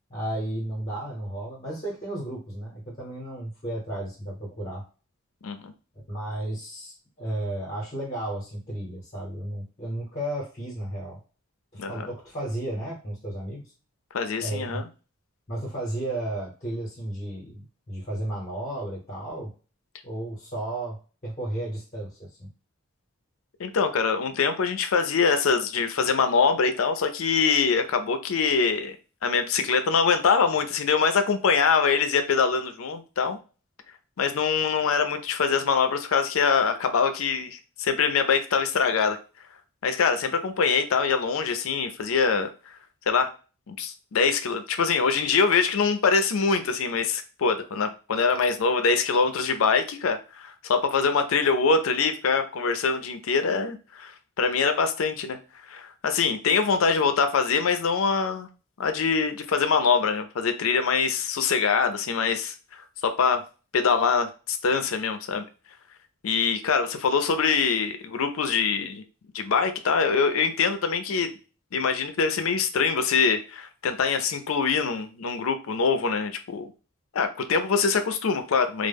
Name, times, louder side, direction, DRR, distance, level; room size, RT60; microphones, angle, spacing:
voice 1, 0.1-4.9 6.1-11.2 11.7-13.6 14.4-14.8 15.5-19.5 20.0-21.0 21.2-22.5, right 1 dB, 35° left, -4 dB, 0.8 m, -33 dB
voice 2, 14.1-14.9 23.6-29.0 29.2-33.4 34.2-39.2 39.8-42.5 43.1-43.3 43.7-55.4 55.6-58.5 58.8-63.4 63.7-65.5 66.2-69.0 69.3-71.3 71.7-76.7 77.1-78.9, left 5 dB, 80° left, 8 dB, 0.5 m, -24 dB
2.1 x 2.0 x 3.3 m, 0.34 s
head